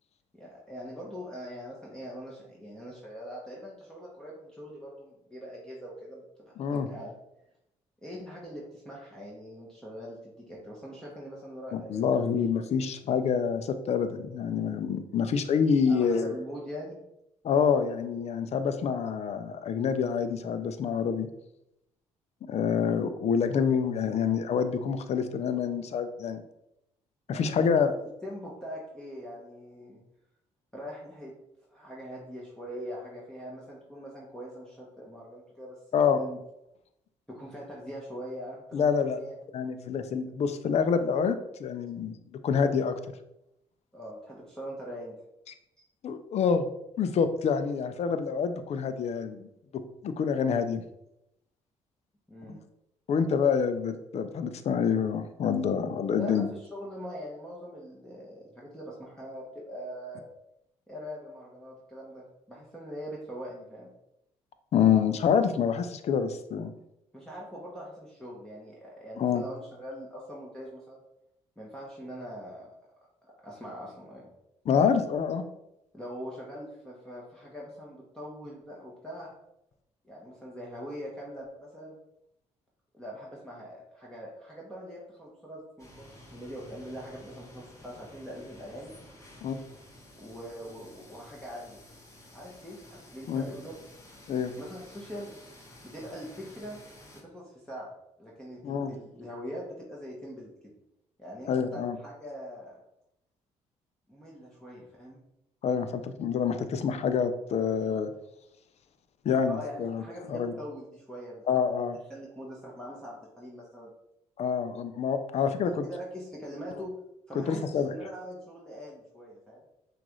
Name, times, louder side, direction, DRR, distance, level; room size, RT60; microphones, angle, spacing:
voice 1, 0.3-6.2 6.7-7.1 8.0-12.1 15.9-17.0 27.3-27.8 28.2-30.0 30.7-31.3 31.7-35.8 36.1-36.4 37.3-39.3 43.9-45.1 52.3-52.6 56.1-60.3 60.9-63.9 67.1-71.0 71.6-72.7 73.2-74.3 74.7-74.9 75.9-79.3 80.0-82.0 82.9-88.9 90.1-91.8 92.3-93.8 94.6-95.3 95.8-96.8 97.1-97.9 98.2-100.7 101.2-102.8 104.1-105.2 109.5-111.8 112.1-113.9 115.8-116.9 117.3-119.6, equal, 5° left, -5 dB, 1.1 m, -42 dB
voice 2, 11.7-16.3 17.4-21.3 22.5-26.4 27.3-27.9 35.9-36.2 38.7-39.2 39.5-42.9 46.0-46.7 47.0-50.8 52.5-52.6 53.1-56.5 64.7-66.7 69.2-69.4 74.7-75.4 89.4-89.6 93.3-93.4 94.3-94.5 98.6-98.9 101.4-102.0 105.6-108.1 109.2-110.0 110.3-110.5 111.5-112.0 114.4-115.8 117.3-117.9, left 6 dB, 55° left, 10 dB, 0.5 m, -27 dB
Cruiseship - inside crew area laundry, 85.8-97.2, left 1 dB, 25° left, 1.3 m, -52 dB
5.9 x 2.5 x 3.1 m, 0.83 s
supercardioid pair, 65°, 13 cm